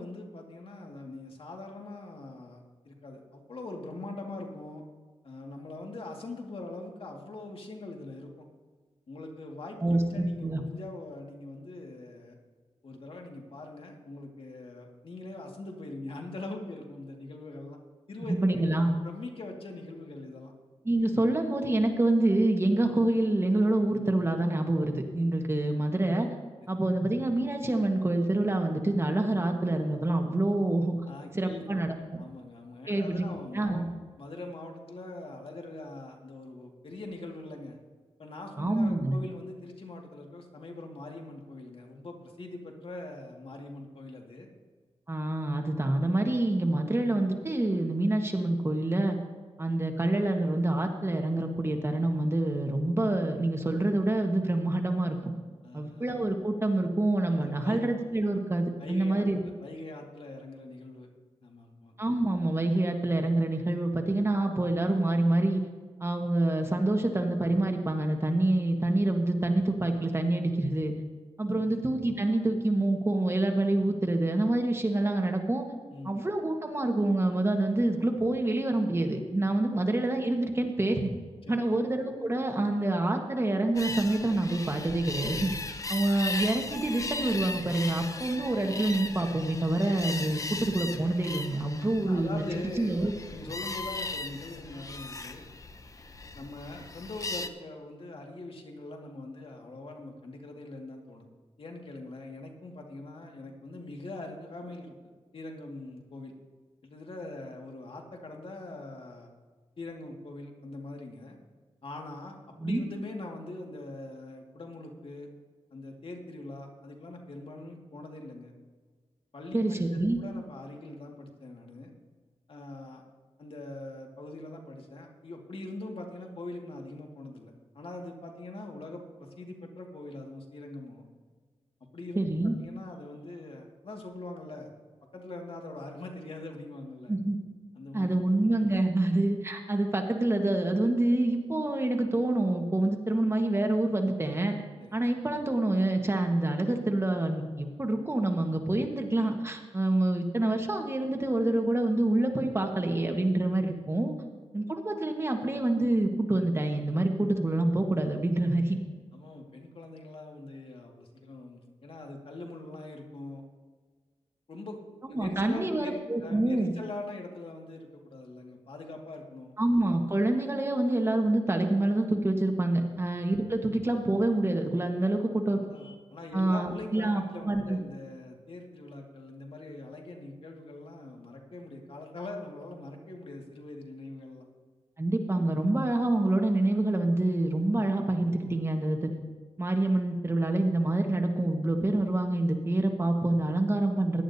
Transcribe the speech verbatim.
வந்து பார்த்தீங்கன்னா, நீங்க சாதாரணமா இருக்காது. அவ்வளோ ஒரு பிரம்மாண்டமா இருக்கும். அ நம்மள வந்து அசந்து போற அளவுக்கு அவ்வளோ விஷயங்கள் இதுல இருக்கும். உங்களுக்கு வாய்ப்பு கிடைச்சா நீங்க முடிஞ்சா நீங்க வந்து ஒரு தடவ நீங்க பாருங்க. உங்களுக்கு நீங்களே அசந்து போயிருவீங்க. அந்த அளவுக்கு இருக்கும் இந்த நிகழ்வுகள்லாம். சிறு வயதில அப்படிங்களா? பிரமிக்க வச்ச நிகழ்வுகள் இதெல்லாம். நீங்க சொல்லும்போது எனக்கு வந்து எங்க கோவில் எங்களோட ஊர் திருவிழா தான் ஞாபகம் வருது. எங்களுக்கு மதுர. அப்போ வந்து பார்த்தீங்கன்னா, மீனாட்சி அம்மன் கோயில் திருவிழா வந்துட்டு இந்த அழகர் ஆத்துல இறங்குறதெல்லாம் அவ்ளோ ஆ சிறப்பா கேள்விப்பட்டுருக்கேன். நடக்கும். ஆமாங்க, ஆமாங்க. அதெல்லாம் கேள்விப்பட்டுருக்கீங்களா? மாவ மதுரை மாவட்டத்தில அழகர் அ அந்த ஒரு பெரிய நிகழ்வு இல்லங்க. இப்ப நான் சொன்ன ஆமாங்க. கோவில் வந்து திருச்சி மாவட்டத்தில இருக்கிற சமயபுரம் மாரியம்மன் கோவிலுங்க. ரொம்ப பிரசித்தி பெற்ற மாரியம்மன் கோவில் அது. ஆ அதுதான். அந்த மாரி இங்க மதுரையில வந்துட்டு இந்த மீனாட்சி அம்மன் கோயில்ல அந்த கள்ளழகர் வந்து ஆத்துல இறங்கக்கூடிய தருணம் வந்து ரொம்ப நீங்க சொல்றத விட வந்து பிரம்மாண்டமா இருக்கும். அவ்வளோ ஆ ஒரு கூட்டம் இருக்கும். நம்ம அது வை நகல்றதுக்கு இடம் இருக்காது. அந்த வைகை மாதிரி ஆத்துல இருக்கும். வைகை ஆத்துல இறங்குற நிகழ்வு. ஆமா, ஆமா. ஆமாமா. வைகை ஆத்துல இறங்குற நிகழ்வு பார்த்தீங்கன்னா, அப்போ எல்லாரும் மாறி, மாறி அவங்க சந்தோஷத்த வந்து பரிமாறிப்பாங்க. அந்த தண்ணி தண்ணீர வந்து தண்ணி துப்பாக்கில தண்ணி அடிக்கிறது. அப்புறம் வந்து தூக்கி தண்ணி தூக்கி மூக்கும் எல்லார் மேலயும் ஊத்துறது. அந்த மாதிரி விஷயங்கள்லாம் அங்க நடக்கும். ம். அவ்ளோ கூட்டமா இருக்குங்க. மொத அது வந்து இதுக்குள்ள போய் வெளிய வர முடியாது. நான் வந்து மதுரையில தான் இருந்திருக்கேன்னு பேரு. ஆனா சரி. ஒரு தடவ கூட அந்த ஆத்துல இறங்குற சமயத்துல நான் போய் பார்த்ததே கிடையாது. அவங்க இறங்கிட்டு ரிட்டர்ன் வருவாங்க பாருங்க. அப்போ வந்து ஒரு இடத்துல நின்னு பார்ப்போமே தவிர, அந்த கூட்டத்துக்குள்ள போனதே இல்லைங்க. அவ்ளோ ஒரு அதாவது நச்சு பிச்சுன்னு நீங்க சொல்லும்போது தான் எனக்கு ஒரு நிகழ்வு ஞாபகம் வருது. நம்ம சொந்த ஊர்ல இருக்க வந்து அரிய விஷயங்கள்லாம் நம்ம வந்து அவ்வளவா நம்ம கண்டுக்கிறதே இல்லன்னு தான் தோணுது. ஏன்னு கேளுங்களேன், எனக்கும் பார்த்தீங்கன்னா, எனக்கு வந்து மிக அருகாமையில் இருக்கு ஸ்ரீரங்கம் கோவில். கிட்டத்தட்ட ஒரு ஆத்த கடந்தா ஸ்ரீரங்கம் கோவில் அந்த மாதிரிங்க. ஆனா, அப்படி ம். இருந்துமே நான் வந்து அந்த குடமுழுக்கு, அந்த தேர் திருவிழா அதுக்கெல்லாம் நான் பெரும்பாலும் போனதே இல்லங்க. பள்ளி சரி, படிச்சது சரி. கூட நான் அருகில் தான் படிச்சேன் நானு. ஆ அந்த பகுதியில தான் படிச்சேன். அப்படி இருந்தும் பார்த்தீங்கன்னா, கோவிலுக்கு நான் அதிகமா போனதில்ல. ஆனா அது பார்த்தீங்கன்னா, உலக பிரசித்தி பெற்ற கோவில் அதுவும் ஸ்ரீரங்கமும். அப்படி சரி. இருந்தும் பார்த்தீங்கன்னா, அது வந்து அதான் சொல்லுவாங்கல்ல, "பக்கத்துல இருந்தா அதோட அரும தெரியாது" அப்படிங்குவாங்கல்ல. ம்ஹ்ம். அந்த அது மாரி உண்மைங்க. அது அது பக்கத்துல அது அது வந்து இப்போ எனக்கு தோணும். இப்போ வந்து திருமணமாகி வேற ஊர் வந்துட்டேன். ஆனா சரிங்க. இப்பலாம் தோணும். "ஏ ச்சே! அந்த அழகர் திருவிழா அன்னைக்கு எப்புட்ருக்கும்? நம்ம அங்க போயிருந்துருக்கலாம். நம்ம இத்தன வருஷம் அங்க இருந்துட்டு ஒரு தடவ கூட வந்து உள்ள போய் பார்க்கலையே!" அப்படின்ற மாரி இருக்கும். என் குடும்பத்திலயுமே அப்படியே வந்து கூட்டு வந்துட்டாய்ங்க. இந்த மாரி கூட்டத்துக்குள்ளலாம் போக்கூடாது அப்படின்ற மாரி. ஆமா, பெண் குழந்தைங்கலாம் வந்து அவ்வளோ சீக்கிரம் ஏன்னா அது தள்ளு முள்ளுலாம் இருக்கும். ரொம்ப ஆமா. நெரிசலான தண்ணி வேற நெரி அ போகும். நெரிசலான இடத்துல வந்து இருக்கக்கூடாதுல்லங்க. பாதுகாப்பா இருக்கணும். ஆமா. குழந்தைகளையே வந்து எல்லாரும் வந்து தலைக்கு மேல தான் தூக்கி வச்சிருப்பாங்க. அ இடுப்புல தூக்கிட்டுலாம் போவே முடியாது. அதுக்குள்ள அந்த அளவுக்கு கூட்டம் இருக்கும். அதான். ஆனா ஆ எல்லா எல்லா பிள்ளைங்களோடும் வந்து அப்பன்மார்கள் இந்த தேர் திருவிழாக்கள், இந்த மாரி அழகிய நிகழ்வுகள்லாம் மறக்கவே முடியாது. காலத்தால நம்மளால மறக்கவே முடியாது சிறு வயது நினைவுகள்லாம். கண்டிப்பாங்க. ரொம்ப அழகா உங்களோட நினைவுகள வந்து ரொம்ப அழகா பகிர்ந்துக்கிட்டீங்க. அந்த இது மாரியம்மன் திருவிழால இந்த மாதிரி நடக்கும். இவ்ளோ பேர் வருவாங்க. இந்த தேர பார்ப்போம். இந்த அலங்காரம் பண்றது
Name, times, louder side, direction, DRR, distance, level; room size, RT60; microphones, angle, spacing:
voice 1, 0.0-4.8 5.2-8.4 9.1-12.4 12.8-17.8 18.1-20.5 26.6-26.8 31.1-31.7 32.2-33.8 34.2-37.8 38.2-44.5 55.6-56.1 57.4-57.8 58.8-61.1 61.4-62.0 71.5-71.7 75.9-76.2 81.4-81.8 91.8-92.9 93.3-95.4 96.3-101.3 101.6-104.9 105.3-106.3 106.8-109.3 109.8-111.4 111.8-112.4 112.6-115.3 115.7-118.5 119.3-121.9 122.5-123.0 123.4-131.1 131.9-132.2 132.6-134.7 135.1-137.1 137.8-138.1 144.8-145.0 159.1-163.4 164.5-164.8 165.1-169.5 172.9-173.0 175.7-184.5, left 2 dB, 55° left, 1 dB, 2.2 m, -42 dB
voice 2, 9.8-10.6 18.3-18.9 20.8-26.3 26.7-30.9 31.3-32.2 32.9-33.3 33.5-33.9 38.6-39.2 45.1-49.2 49.6-55.3 55.7-59.4 62.0-65.6 66.0-70.9 71.4-75.7 76.0-81.1 81.5-85.5 85.9-92.4 92.8-93.1 112.6-112.8 119.5-120.2 132.1-132.5 137.1-137.4 137.9-144.5 144.9-154.1 154.5-158.8 165.0-166.7 169.6-175.6 176.3-177.8 185.0-189.1 189.6-194.2, right 2 dB, 25° right, 3 dB, 1.5 m, -27 dB
sound 1, 83.8-97.5, left 3 dB, 30° left, 0.8 m, -38 dB
17.5 x 11.5 x 2.9 m, 1.5 s
wide cardioid pair, 85°, 11 cm